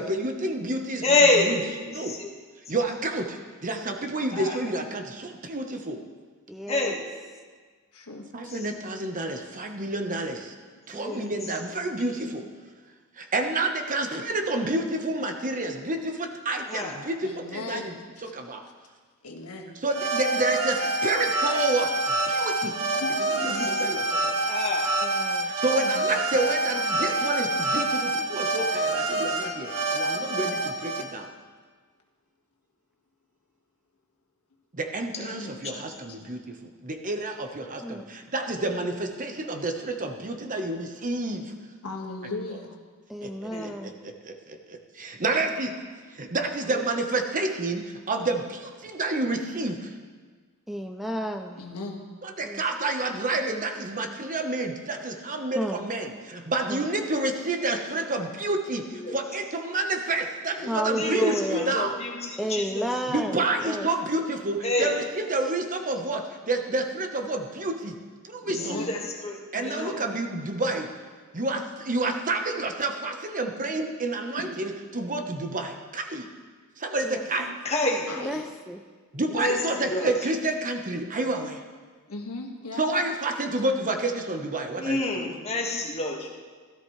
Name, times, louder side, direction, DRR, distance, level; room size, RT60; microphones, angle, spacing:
voice 1, 0.0-1.6 1.9-2.2 2.7-6.0 8.3-10.5 10.9-12.5 13.2-17.9 18.2-18.6 19.8-22.7 23.3-24.6 25.4-31.3 34.7-41.5 43.2-45.8 46.1-49.9 52.2-61.9 63.1-68.0 68.2-68.8 69.5-70.9 71.3-76.3 76.8-77.5 79.2-81.6 82.8-85.3, right 2 dB, 35° right, 4 dB, 1.0 m, -29 dB
voice 2, 1.0-1.6 2.0-2.3 4.3-4.6 6.7-7.0 11.0-11.3 16.7-17.0 23.4-23.8 24.5-25.0 30.1-30.4 35.2-35.4 43.5-43.7 59.0-59.2 61.0-62.9 64.6-64.9 68.4-70.0 77.6-78.1 79.3-80.1 84.8-86.3, left 2 dB, 30° left, 0 dB, 1.6 m, -27 dB
voice 3, 6.5-7.0 10.9-11.3 25.0-25.5 37.8-38.1 43.1-44.0 46.7-46.8 50.7-51.6 52.4-52.6 55.6-55.9 56.7-56.9 60.7-61.7 62.4-63.9 68.6-68.7 69.5-70.1 77.0-77.3 78.2-78.8, equal, ahead, 4 dB, 0.4 m, -32 dB
voice 4, 7.9-8.2 10.9-11.4 17.2-18.0 19.2-19.7 23.0-23.6 25.7-26.0 26.5-26.6 30.2-30.5 35.3-35.5 36.1-36.2 41.8-42.8 51.5-52.0 68.5-69.1 74.4-74.6 77.4-77.5 78.1-78.5 82.1-82.8, left 2 dB, 90° left, 0 dB, 1.8 m, -38 dB
sound 1, 19.9-31.0, right 2 dB, 90° right, 1.6 m, -27 dB
16.5 x 13.5 x 3.2 m, 1.5 s
head